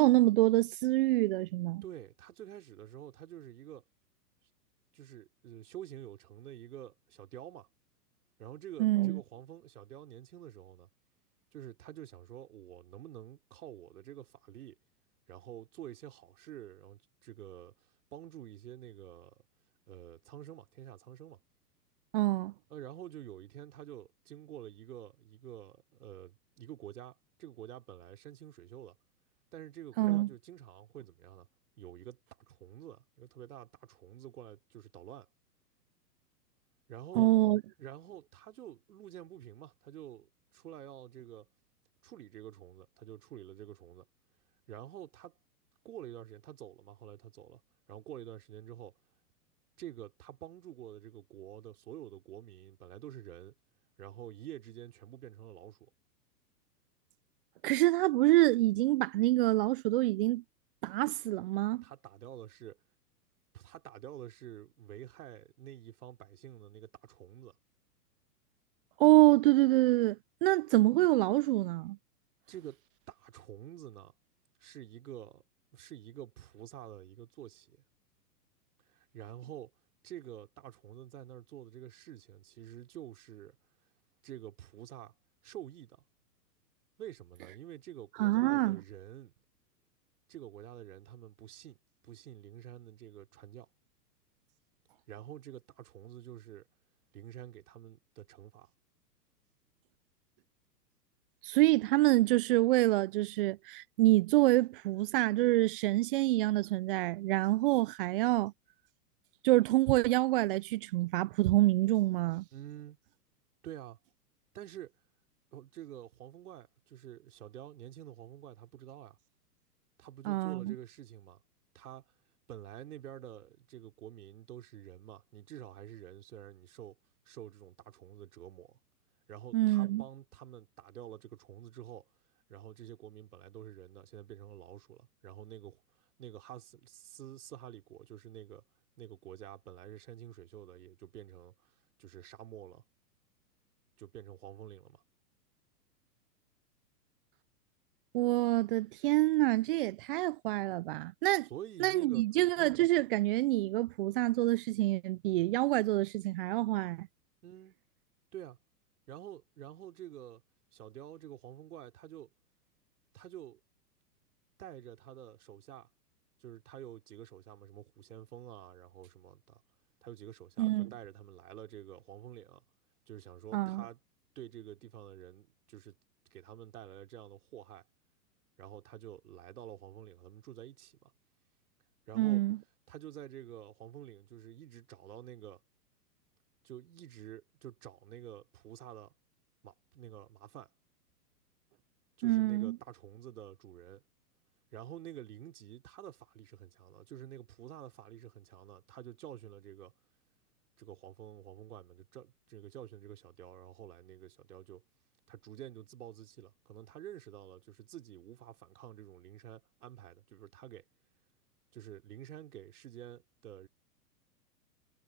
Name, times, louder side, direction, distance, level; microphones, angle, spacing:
voice 1, 0.0-1.8 8.8-9.2 22.1-22.5 30.0-30.3 37.2-37.6 57.6-60.4 60.8-61.8 69.0-72.0 88.2-88.8 101.4-108.5 109.4-112.4 120.3-120.7 129.5-130.0 148.1-151.5 151.8-157.1 170.6-170.9 173.5-173.8 182.2-182.6 192.2-192.8, right 18 dB, 35° right, 0.5 m, -27 dB
voice 2, 1.8-3.8 4.9-7.7 8.4-10.9 11.5-14.8 15.3-19.4 19.9-21.4 22.7-29.0 29.5-31.5 31.8-32.2 32.5-35.3 36.9-37.3 37.8-41.5 42.0-44.1 44.7-45.3 45.8-47.6 47.9-48.9 49.8-53.5 54.0-55.9 61.8-62.8 63.5-67.6 72.5-72.8 73.1-74.1 74.6-75.4 75.7-77.8 78.9-79.7 80.0-83.6 84.2-85.1 85.4-86.0 87.0-89.3 90.3-91.8 92.0-93.7 95.1-96.7 97.1-98.7 112.5-113.0 113.6-114.0 114.5-114.9 115.5-119.2 120.0-121.4 121.7-122.0 122.5-127.0 127.3-128.8 129.3-132.1 132.5-138.6 139.0-141.7 142.0-142.8 144.0-145.0 151.4-152.2 157.4-157.8 158.3-158.6 159.1-160.4 160.7-162.3 163.1-163.6 164.6-165.9 166.4-169.6 170.0-172.6 173.1-174.0 174.4-175.9 176.3-177.8 178.6-181.1 182.1-182.4 182.9-185.6 186.6-189.1 189.6-190.7 192.2-194.0 194.7-199.9 200.8-204.8 205.3-210.8 211.7-213.7, right 12 dB, 65° right, 4.0 m, -49 dB
hypercardioid pair, 120°, 48 cm